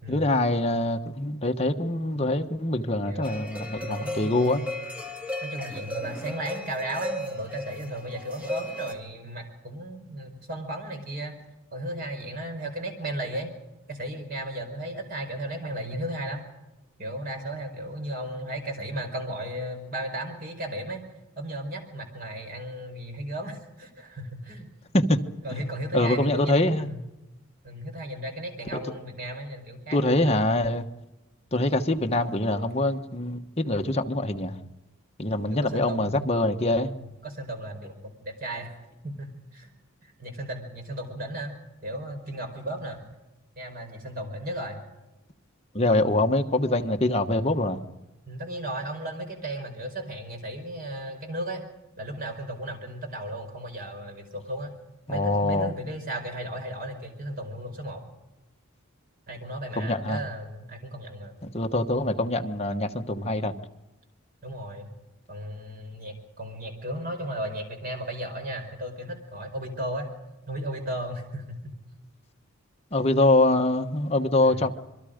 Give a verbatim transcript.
Thứ hai là thấy thấy cũng tôi thấy cũng bình thường, là chắc là là, là, là tùy gu á. Nói chung là người bạn sáng láng cao ráo ấy, đội ca sĩ thường bây giờ kiểu sớm rồi mặt cũng son phấn này kia. Còn thứ hai diện nó theo cái nét manly ấy, ca sĩ Việt Nam bây giờ tôi thấy ít ai kiểu theo nét manly như thứ hai lắm, kiểu đa số theo kiểu như ông thấy ca sĩ mà cân gọi ba mươi tám ký cá bỉm ấy, ốm như ốm nhách, mặt này ăn gì thấy gớm. Còn thứ còn thứ ừ, hai công nhận tôi thấy thứ hai nhìn ra cái nét đàn ông Việt Nam ấy kiểu khác. Tôi thấy hả, tôi thấy ca sĩ Việt Nam kiểu như là không có, ít người chú trọng đến ngoại hình nhỉ, kiểu như là mình nhất là cái ông mà rapper này kia ấy. Có Sơn Tùng là được một đẹp trai. Nhạc Sơn Tùng, nhạc Sơn Tùng cũng đỉnh nè, kiểu King Ngọc thì bóp nè, em là nhạc Sơn Tùng đỉnh nhất rồi. Rồi ủa ông ấy có biệt danh là King Ngọc về bóp rồi. Ừ, tất nhiên rồi, ông lên mấy cái trang mà kiểu xếp hạng nghệ sĩ với các nước ấy là lúc nào Sơn Tùng cũng nằm trên top đầu luôn, không bao giờ bị tụt xuống á. Mấy oh. mấy thứ cái sao cái thay đổi thay đổi này kia chứ Sơn Tùng luôn luôn số một. Ai cũng nói về công nhận ha. Ai cũng công nhận rồi. Tôi tôi tôi phải công nhận nhạc Sơn Tùng hay thật. Đúng rồi. Còn nhạc còn nhạc kiểu nói chung là nhạc Việt Nam mà bây giờ nha, thì tôi kiểu thích gọi Obito ấy, không biết Obito. Obito Obito trong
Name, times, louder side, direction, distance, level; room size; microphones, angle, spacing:
voice 1, 0.1-4.6 24.9-25.2 25.9-26.9 28.7-28.8 29.9-30.8 31.5-34.6 35.2-36.9 45.7-47.8 55.1-55.7 59.8-60.2 61.4-63.5 72.9-74.7, left 1 dB, 30° left, 1.2 m, -24 dB
voice 2, 3.1-3.4 3.8-4.7 5.4-11.4 11.7-13.5 13.9-16.5 17.0-21.0 21.4-24.7 25.4-27.0 27.6-30.2 35.3-36.2 36.7-38.8 39.0-39.7 40.0-41.5 41.8-43.0 43.6-44.8 48.3-51.6 52.0-54.7 55.1-58.0 59.3-61.3 64.4-64.9 65.3-70.1 70.5-71.7 74.4-74.7, right 1 dB, 40° right, 4.7 m, -35 dB
sound 1, 3.2-8.9, left 1 dB, 5° right, 2.5 m, -35 dB
26.5 x 22.5 x 5.2 m
head